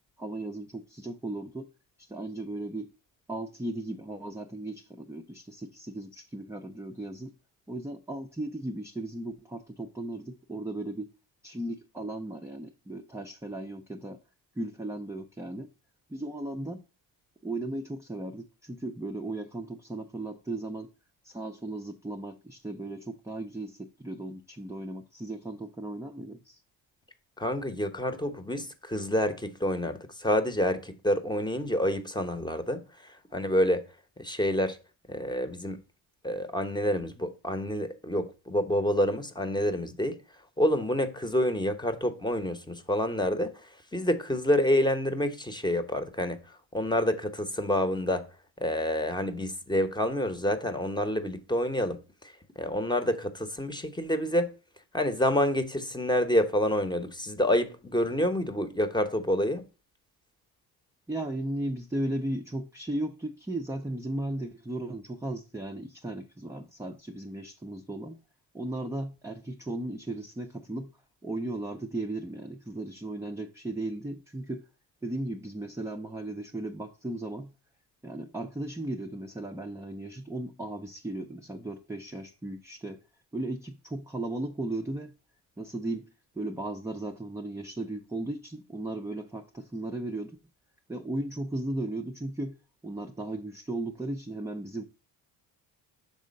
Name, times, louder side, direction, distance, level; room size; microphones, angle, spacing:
voice 1, 0.2-1.7 2.0-2.9 3.3-7.3 7.7-11.1 11.4-14.2 14.6-15.7 16.1-16.8 17.4-20.9 21.2-26.6 61.1-68.2 68.5-70.9 71.2-74.7 75.0-77.5 78.0-83.0 83.3-85.1 85.6-86.1 86.3-90.4 90.9-92.6 92.8-94.8, right 1 dB, 5° right, 0.5 m, -36 dB
voice 2, 27.4-33.9 34.2-34.8 35.1-35.8 36.2-40.2 40.6-48.3 48.6-54.5 54.9-59.7, left 1 dB, 10° left, 0.9 m, -28 dB
6.1 x 3.6 x 5.2 m
supercardioid pair, 75°, 45 cm